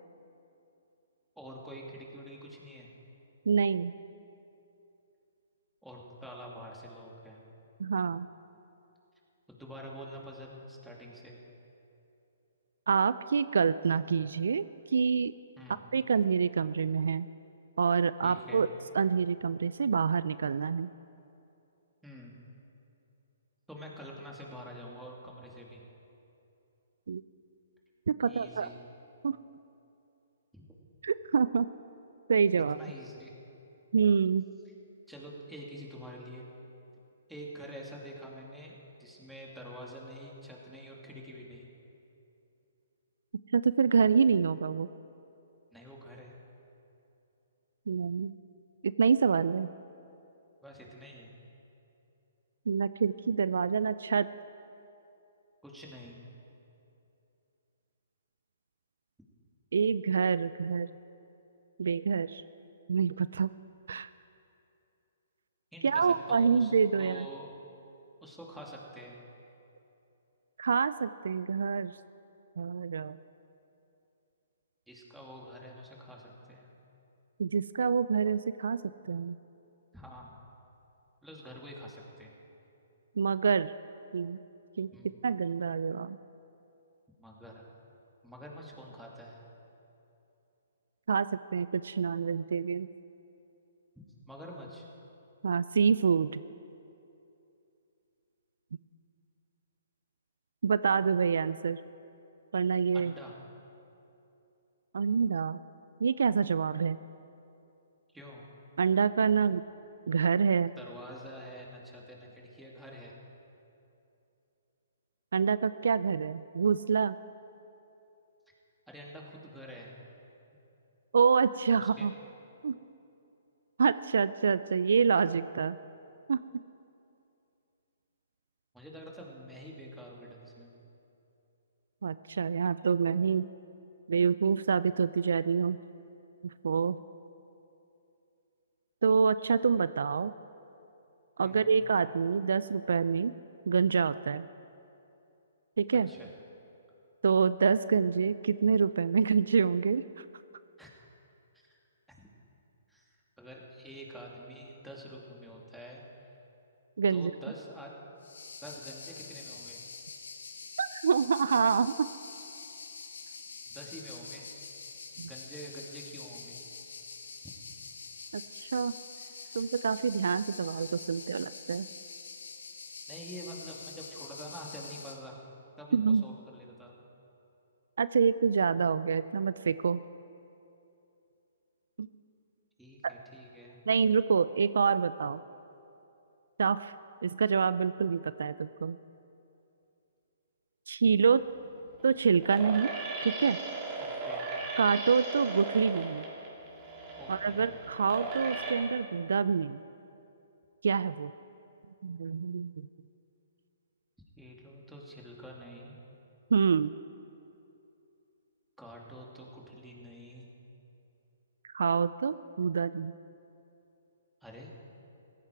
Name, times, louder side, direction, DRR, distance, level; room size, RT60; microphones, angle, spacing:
voice 1, 1.4-2.9 5.8-7.4 9.5-11.4 15.6-15.8 18.2-18.7 22.0-22.4 23.7-25.8 28.2-28.8 30.5-30.6 32.6-33.3 35.1-36.5 37.3-38.7 39.0-41.7 45.7-46.3 50.6-51.3 55.6-56.2 65.7-67.6 68.2-69.2 74.9-76.7 79.9-80.4 81.2-82.3 84.9-85.1 87.2-87.6 88.2-89.4 94.3-94.9 102.9-103.4 108.1-108.5 109.4-109.5 110.8-113.1 118.9-119.9 121.7-122.1 128.7-130.7 141.4-141.8 146.1-146.3 150.8-150.9 151.7-151.8 152.1-152.3 152.9-153.1 153.4-156.0 157.1-157.9 158.6-159.8 163.7-164.5 165.1-166.6 169.2-169.6 173.1-175.4 175.8-177.0 182.8-183.8 194.0-194.5 197.2-197.6 204.4-206.0 208.8-210.5 214.4-214.7, equal, ahead, -4 dB, 2.6 m, -47 dB
voice 2, 3.5-3.9 7.8-8.3 12.9-14.6 14.9-15.3 15.9-17.3 17.8-18.7 18.9-20.9 27.1-27.2 28.1-28.7 29.2-29.4 31.0-31.7 32.3-32.8 33.9-34.5 43.5-44.9 47.9-48.3 48.8-49.7 52.7-54.3 59.7-60.9 61.8-62.4 62.9-63.5 63.9-64.1 65.8-67.3 70.6-71.9 72.6-73.2 77.4-78.8 79.0-79.4 83.2-83.7 84.1-84.4 84.8-84.9 85.2-86.2 91.1-91.3 91.5-92.9 95.4-96.4 100.6-101.8 102.5-103.1 104.9-105.6 106.0-107.0 108.8-109.6 110.1-110.7 115.3-117.2 121.1-122.1 122.6-122.8 123.8-125.8 126.3-126.4 132.0-133.5 134.1-135.8 136.6-137.0 139.0-140.3 141.4-143.3 143.7-144.5 145.8-146.1 147.2-150.2 157.0-157.3 160.8-162.1 165.2-165.3 168.3-168.9 169.5-171.9 175.9-176.2 178.0-180.0 182.0-182.1 183.9-185.4 186.6-186.9 187.2-189.0 190.9-191.4 192.0-192.9 193.2-193.6 194.8-196.2 197.3-199.8 200.8-201.3 202.0-202.7 206.5-206.9 211.7-213.1, right 6 dB, 75° right, 16 dB, 0.4 m, -27 dB
amb-grasshoppers montenegro, 158.2-175.1, left 4 dB, 80° left, 1.7 m, -46 dB
sound 1, 191.2-198.7, right 3 dB, 30° right, 3.4 m, -38 dB
17.0 x 15.0 x 4.7 m, 2.8 s
hypercardioid pair, 145°, 0 cm